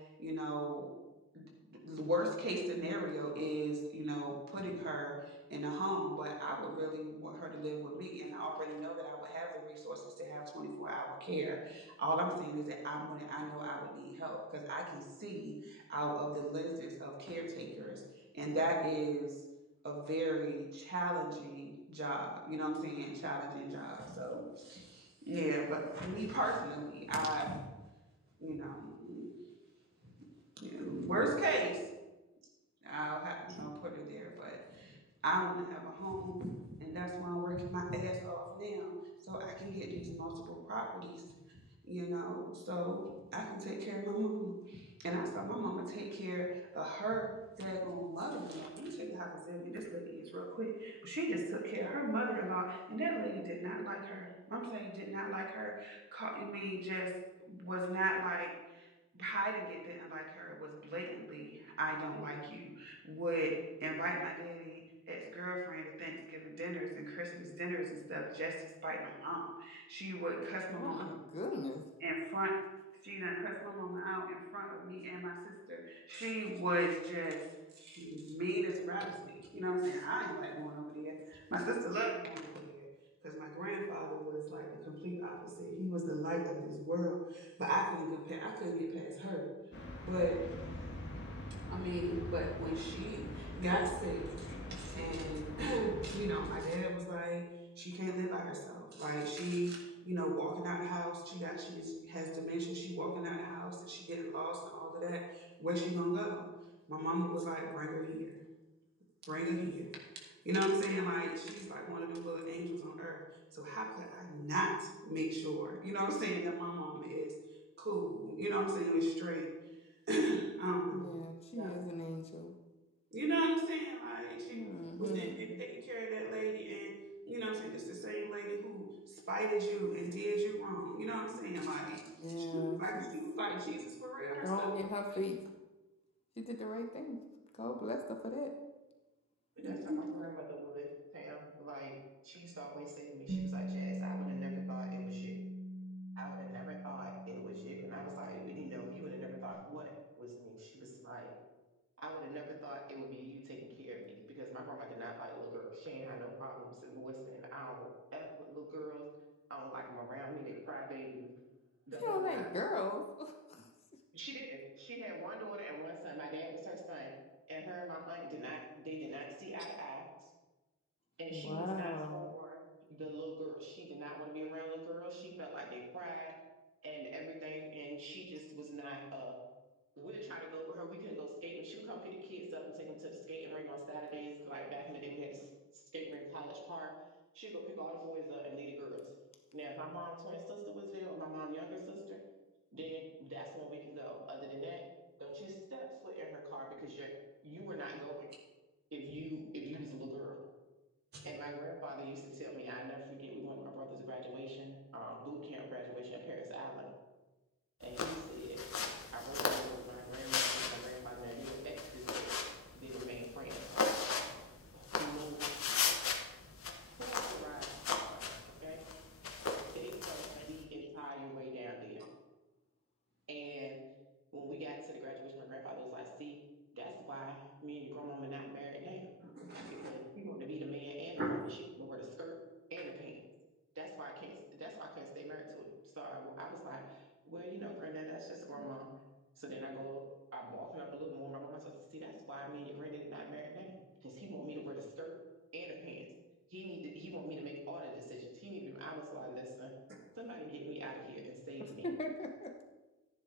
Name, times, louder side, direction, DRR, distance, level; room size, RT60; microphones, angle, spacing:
voice 1, 0.2-0.9 1.3-1.4 1.7-18.0 18.3-19.3 19.8-27.7 28.4-29.3 30.0-30.1 30.6-31.8 32.8-35.0 35.2-38.9 39.3-41.2 41.8-43.0 43.3-47.3 47.6-57.1 57.5-58.9 59.1-63.5 63.8-71.0 72.0-72.5 73.0-77.4 77.8-82.9 83.2-89.4 90.0-90.4 91.7-97.4 97.8-106.5 106.9-108.4 109.3-113.2 113.5-117.3 117.8-119.5 120.1-121.1 121.6-121.8 123.1-124.7 125.0-126.9 127.3-132.0 132.4-134.7 139.6-140.0 201.1-201.2 229.4-229.9 231.2-231.3, right 1 dB, 50° right, -1 dB, 2.7 m, -38 dB
voice 2, 70.7-71.8 120.9-122.5 124.5-125.6 132.2-133.1 134.4-135.4 136.4-137.2 137.5-138.5 162.0-163.7 171.3-172.3 220.3-220.4 251.8-252.6, left 2 dB, 30° left, 5 dB, 0.9 m, -40 dB
sound 1, 89.7-96.6, left 1 dB, 55° left, 2.0 m, -44 dB
voice 3, 139.6-145.4 146.2-151.3 152.0-159.1 159.5-161.3 161.9-162.5 164.1-167.1 167.5-170.3 171.2-172.6 172.9-176.4 176.8-179.4 180.0-186.9 187.3-189.1 189.5-192.2 192.7-194.8 195.2-197.1 197.4-198.3 198.9-200.4 201.2-206.9 207.8-208.7 209.1-212.4 212.8-213.7 214.2-214.4 214.7-215.5 216.8-218.2 218.6-218.8 219.7-222.1 223.3-223.8 224.3-226.4 226.7-229.1 229.7-232.4 232.7-233.2 233.7-235.7 235.9-238.9 239.4-240.1 240.3-245.2 245.5-246.1 246.5-249.7 250.1-251.9, right 1 dB, 70° right, -1 dB, 2.9 m, -45 dB
Bass guitar, 143.3-149.5, right 1 dB, 85° right, 2.5 m, -43 dB
sound 2, 207.8-220.6, left 5 dB, 85° left, 1.3 m, -39 dB
14.0 x 10.5 x 3.6 m, 1.1 s
head